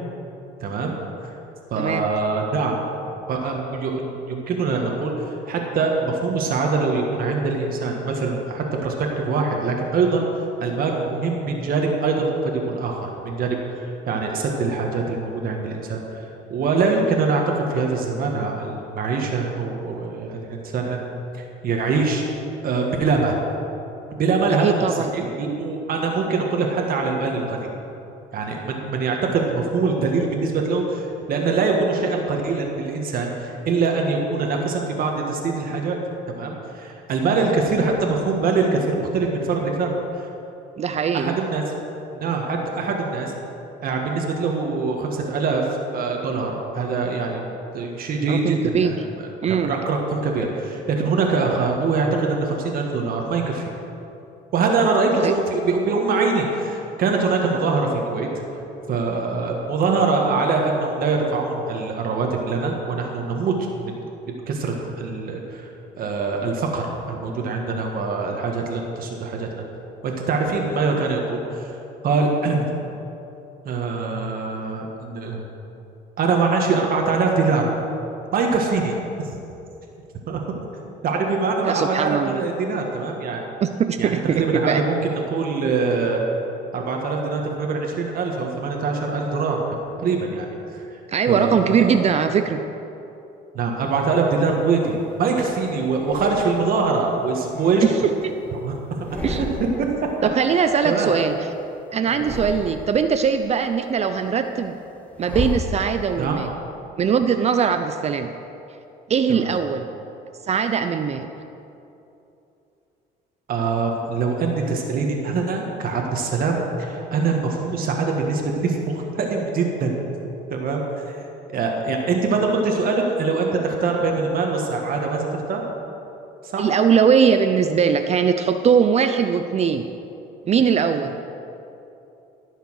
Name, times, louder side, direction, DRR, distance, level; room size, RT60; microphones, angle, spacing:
voice 1, 0.6-0.9 1.7-2.8 3.3-10.2 10.6-16.0 16.5-21.1 21.3-22.2 22.6-23.3 24.1-27.7 28.3-36.0 36.4-39.9 41.1-41.7 42.1-43.3 43.8-45.7 45.9-47.4 47.7-49.0 49.5-53.6 54.5-58.3 58.9-63.5 63.8-64.0 64.5-65.7 66.0-69.6 70.0-71.7 72.0-72.7 73.6-75.4 76.2-77.7 78.3-78.9 80.3-80.4 81.0-83.4 84.0-86.2 86.7-89.6 90.0-90.5 90.7-90.8 91.3-92.1 93.5-97.8 98.5-98.7 99.3-99.5 99.8-99.9 100.2-100.3 100.8-101.1 106.1-106.4 109.3-109.5 113.5-119.9 120.5-121.2 121.5-125.6 126.4-126.7, right 4 dB, 60° right, 1 dB, 1.7 m, -23 dB
voice 2, 1.8-2.1 24.6-25.1 40.8-41.4 48.3-48.9 49.4-49.7 55.2-55.3 81.6-82.5 83.6-84.8 91.1-92.6 97.8-98.1 99.2-99.4 100.2-101.3 101.9-104.8 105.2-106.5 107.0-108.3 109.1-109.9 110.5-111.3 126.6-129.9 130.5-131.1, right 7 dB, 40° right, 8 dB, 0.5 m, -20 dB
sound 1, 94.0-95.2 95.9-96.9 97.3-98.6 98.9-100.0 100.3-101.6 102.0-103.1 103.5-106.3, left 2 dB, 10° left, 1.3 m, -34 dB
16.0 x 6.7 x 6.3 m, 2.8 s
cardioid pair, 110°, 17 cm